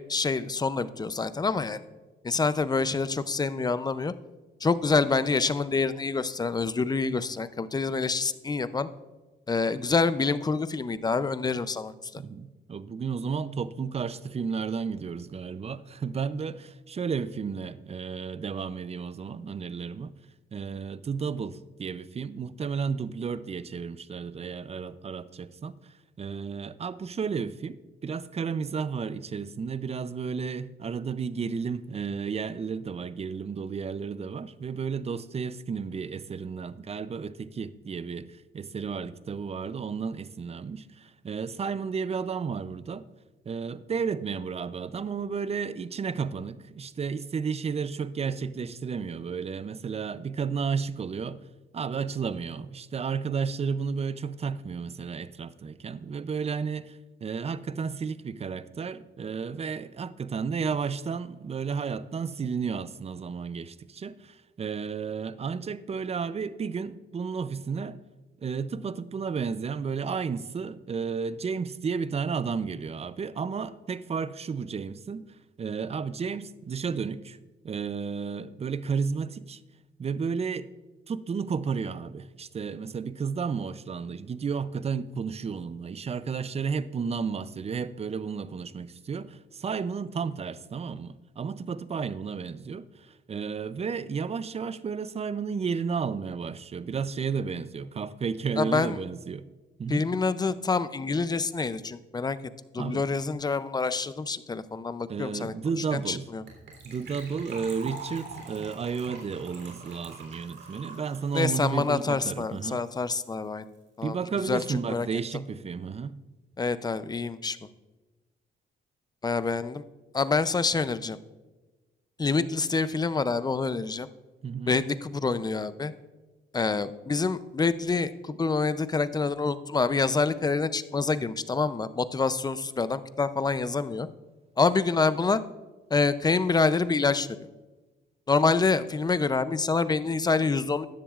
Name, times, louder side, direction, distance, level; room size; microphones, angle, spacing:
voice 1, 0.0-1.8 2.2-4.1 4.6-8.9 9.5-12.2 98.6-98.9 99.9-102.4 102.7-105.5 105.9-106.4 111.3-113.7 114.0-114.2 114.5-115.1 116.6-117.6 119.2-119.8 120.1-121.2 122.2-124.1 124.7-125.9 126.5-134.1 134.6-135.4 135.9-137.5 138.3-140.9, left 4 dB, 20° left, 0.5 m, -27 dB
voice 2, 12.2-20.1 20.5-25.7 26.2-27.8 28.0-43.0 43.5-51.4 51.7-68.0 68.4-75.3 75.6-77.4 77.6-79.6 80.0-80.7 81.1-99.5 99.8-100.0 102.8-103.1 105.1-106.3 106.8-112.8 114.0-116.2 124.4-124.7, right 6 dB, 30° right, 0.5 m, -32 dB
Gurgling / Trickle dribble / Fill (with liquid), 106.5-112.7 113.0-113.1 113.2-113.5 113.8-113.9, right 3 dB, 65° right, 3.3 m, -44 dB
14.0 x 10.0 x 2.4 m
cardioid pair, 90°, 20 cm